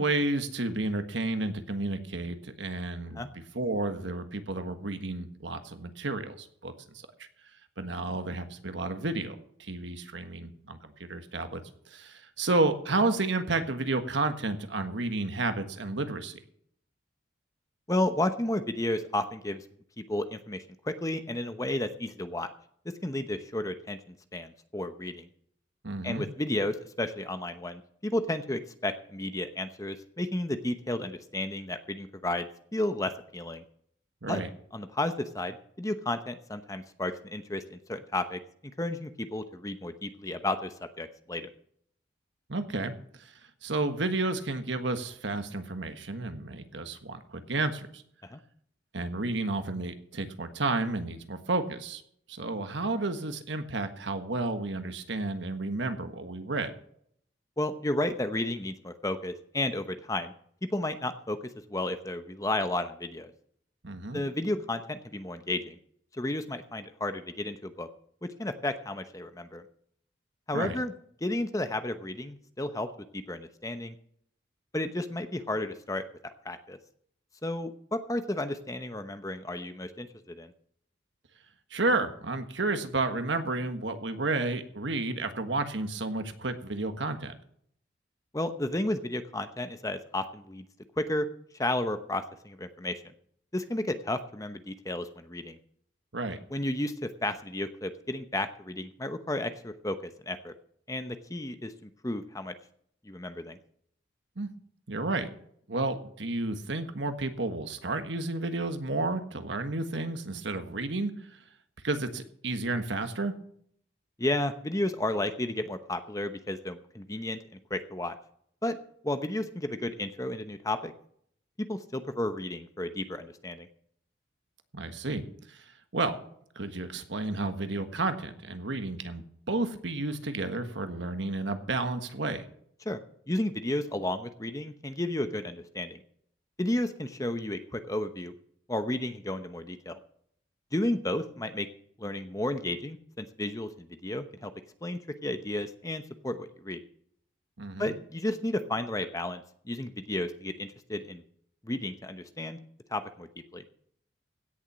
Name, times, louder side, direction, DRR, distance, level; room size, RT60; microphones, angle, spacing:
voice 1, 0.0-3.2 3.5-6.7 7.8-11.6 11.9-16.4 25.8-26.3 34.2-34.5 42.5-42.9 43.2-43.3 43.6-48.0 48.9-52.0 52.3-56.7 63.8-64.2 70.5-70.8 81.7-87.3 96.1-96.4 104.4-104.5 104.9-105.3 105.7-111.1 111.8-113.3 124.7-125.2 125.5-125.6 125.9-126.2 126.5-132.4 147.6-147.9, right 2 dB, 75° right, 8 dB, 1.5 m, -31 dB
voice 2, 17.9-19.6 20.1-22.5 23.0-25.3 26.0-33.6 34.3-34.4 34.7-38.4 38.8-41.5 48.2-48.4 57.6-60.3 60.7-61.4 61.7-63.3 64.1-65.8 66.1-67.9 68.2-69.6 70.5-70.9 71.2-72.9 73.1-74.0 74.7-76.0 76.4-76.8 77.4-80.5 88.3-90.6 91.0-91.3 91.5-93.0 93.5-95.6 96.5-100.5 100.9-102.5 103.0-103.6 114.2-117.4 117.7-118.1 118.6-118.8 119.0-120.9 121.6-123.7 132.8-133.0 133.3-136.0 136.6-138.3 138.7-140.0 140.7-141.7 142.0-144.5 144.8-146.8 147.8-151.2 151.6-152.6 152.9-153.6, left 1 dB, 15° left, 9 dB, 0.9 m, -32 dB
16.5 x 7.2 x 6.2 m, 0.65 s
head